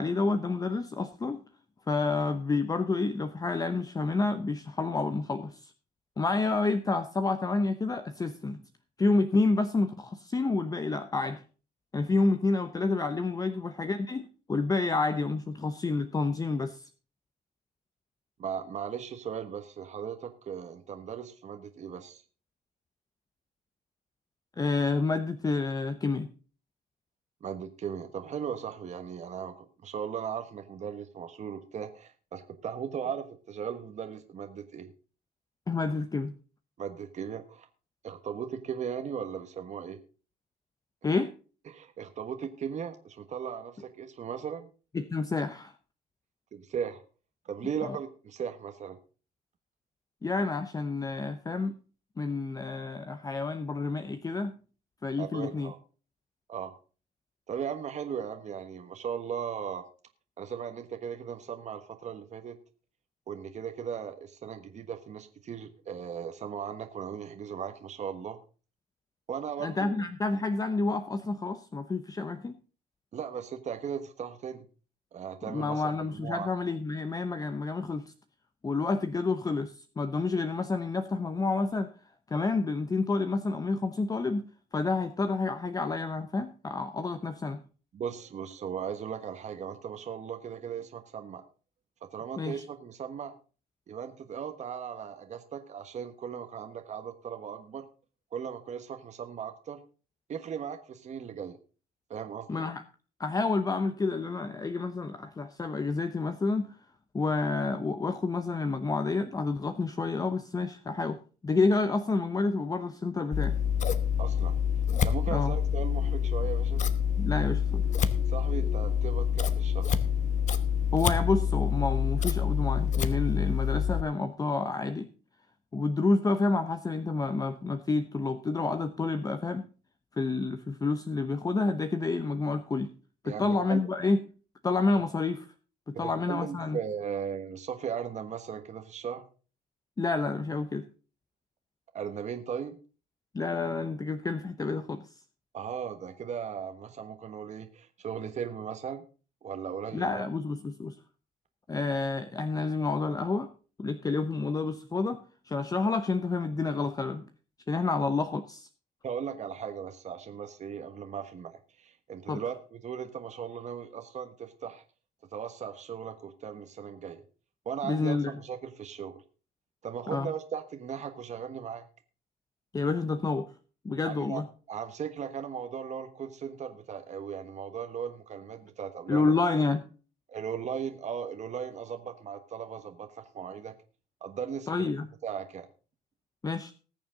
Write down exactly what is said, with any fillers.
عليه دوّة ده مُدرِّس أصلًا، فبي برضه إيه، لو في حاجة العيال مش فاهمينها بيشرحها لهم أول ما أخلّص. ومعايا بقى إيه بتاع سبعة، تمانية كده assistants فيهم اتنين بس متخصصين والباقي لأ عادي. يعني فيهم اتنين أو تلاتة بيعلّموا الواجب والحاجات دي، والباقي عادي هم مش متخصصين للتنظيم بس. مع معلش سؤال بس، حضرتك أنت مدرس في مادة إيه بس؟ آآ مادة كيميا. مادة كيميا، طب حلو يا صاحبي، يعني أنا ما شاء الله أنا عارف إنك مدرس ومشهور وبتاع، بس كنت هموت وأعرف أنت شغال مدرس مادة إيه؟ مادة الكيميا. مادة كيميا، أخطبوط الكيميا يعني والّا بيسموها إيه؟ إيه؟ أخطبوط الكيميا، مش مطلّع على نفسك اسم مثلًا؟ التمساح. تمساح، طب ليه لقب التمساح مثلًا؟ يعني عشان فاهم، من حيوان برّمائي كده، فليه في حيوان الاتنين. آه، آه. طب يا عم حلو يا عم، يعني ما شاء الله. أنا سامع إن أنت كده، كده مسمّع الفترة اللي فاتت، وإن كده، كده السنة الجديدة في ناس كتير آآ سمعوا عنك وناويين يحجزوا معاك ما شاء الله، وأنا أنت عارف برضه. أنت عارف الحجز عندي وقف أصلًا خلاص، ما في فيش أماكن. لأ، بس أنت أكيد هتفتحه تاني، هتعمل ما ما مثلًا أنا مش مش عارف مجموعة. أعمل إيه، ما هي ما هي مجا مجاميع خلصت، والوقت الجدول خلص، ما قداميش غير مثلًا إني أفتح مجموعة مثلًا كمان بميتين طالب مثلًا أو مية وخمسين طالب، فده هيضطر ح هييجي عليّا أنا فاهم، أضغط نفسي أنا. بُص، بُص، هو عايز أقول لك على حاجة، ما أنت ما شاء الله كده، كده اسمك سمّع، فطالما أنت ماشي. اسمك مسمّع يبقى أنت ت آه، تعالَ على إجازتك، عشان كل ما يكون عندك عدد طلبة أكبر، كل ما يكون اسمك مسمّع أكتر، يفرق معاك في السنين اللي جاية، فاهم ما قصدي؟ أنا ه هاحاول بقى أعمل كده، اللي أنا آجي مثلًا على حساب أجازاتي مثلًا و و وآخد مثلًا المجموعة ديّة، هتضغطني شوية آه، بس ماشي هاحاول، ده كده كده أصلًا المجموعة دي هتبقى برّه الcenter بتاعي. أصلًا، أنا ممكن أسألك آه. سؤال محرج شوية يا باشا؟ لا يا باشا اتفضل. صاحبي أنت بتقبض كام في الشهر؟ هو يعني بُص، هو ما ما فيش قبض معين، لإن ال المدرسة فاهم قبضها عادي، والدروس بقى فاهم على حسب أنت ما ما ما بتيجي الطلاب، بتضرب عدد الطالب بقى فاهم، في ال في الفلوس اللي بياخدها ده كده إيه المجموع الكلي، يعني بتطلّع منها هل بقى إيه، بتطلّع منها مصاريف، بتطلّع منها بنتكلم في مثلًا. صافي أرنب مثلًا كده في الشهر؟ لا، لا مش أوي كده. أرنبين طيب؟ لا، لا، لا أنت كده بتتكلم في حتّة بعيدة خالص. آه، ده كده مثلًا ممكن نقول إيه، شغل ترم مثلًا والّا قليل؟ لأ، لأ بُص، بُص، بُص، بُص، آآ إحنا لازم نقعد على القهوة ونتكلموا في الموضوع باستفاضة عشان أشرحها لك، عشان أنت فاهم الدنيا غلط خلي بالك، عشان إحنا على الله خالص. هاقول لك على حاجة بس عشان بس إيه قبل ما أقفل معاك، أنت اتفضل. دلوقتي بتقول أنت ما شاء الله ناوي أصلًا تفتح تتوسّع في شغلك وبتاع من السنة الجاية، وأنا بإذن عندي أصلًا الله. مشاكل في الشغل، طب ما خُدني يا آه. باشا تحت جناحك وشغّلني معاك. يا باشا أنت تنور، بجد أنا والله. هامسك لك أنا موضوع اللي هو الcall center بتاع أو يعني موضوع اللي هو المكالمات بتاعة أبناء الأونلاين الأطفال، يعني. الأونلاين آه، الأونلاين أضبّط مع الطلبة، أضبّط لك مواعيدك، قدّرني السكرتير طيب بتاعك يعني. ماشي.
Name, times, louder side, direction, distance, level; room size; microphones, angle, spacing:
voice 1, 0.0-1.4 1.9-5.7 6.2-8.6 9.0-11.4 11.9-16.9 24.6-26.3 35.7-36.3 41.0-41.3 44.9-45.7 47.8-48.0 50.2-51.7 52.2-54.5 55.0-55.7 69.6-72.6 75.5-78.1 78.6-81.9 82.3-87.6 92.4-92.6 102.5-102.8 103.2-106.7 107.1-113.6 115.3-115.5 117.2-117.8 120.9-125.1 125.7-129.6 130.1-132.9 133.2-134.2 134.6-135.5 135.9-136.8 140.0-140.9 143.3-145.0 149.9-151.0 151.7-153.5 153.8-155.2 155.5-157.3 157.7-158.7 162.3-162.4 167.8-168.3 170.1-170.3 172.7-173.5 173.8-174.5 179.1-179.9 184.7-185.1 186.4-186.7, left 3 dB, 20° left, 0.8 m, -29 dB
voice 2, 18.4-22.2 27.4-34.9 36.8-37.7 38.0-40.0 41.7-44.7 46.5-47.0 47.4-49.0 55.2-55.8 56.5-56.8 57.5-59.8 60.4-62.6 63.3-68.4 69.3-70.0 73.1-74.6 75.1-76.5 87.9-91.4 92.1-93.3 93.9-97.9 98.3-99.8 100.3-101.6 102.1-102.6 114.2-114.5 115.0-116.8 118.3-119.9 133.2-133.8 136.0-139.2 141.9-142.8 145.5-149.0 149.4-150.2 159.0-164.8 165.3-167.2 167.6-169.2 169.8-171.8 174.0-174.4 174.7-179.6 180.3-183.7 184.2-184.9 185.2-185.7, right 7 dB, 45° right, 1.3 m, -37 dB
Scissors, 113.3-124.0, left 8 dB, 45° left, 1.1 m, -27 dB
19.5 x 7.1 x 3.8 m
cardioid pair, 110°, 17 cm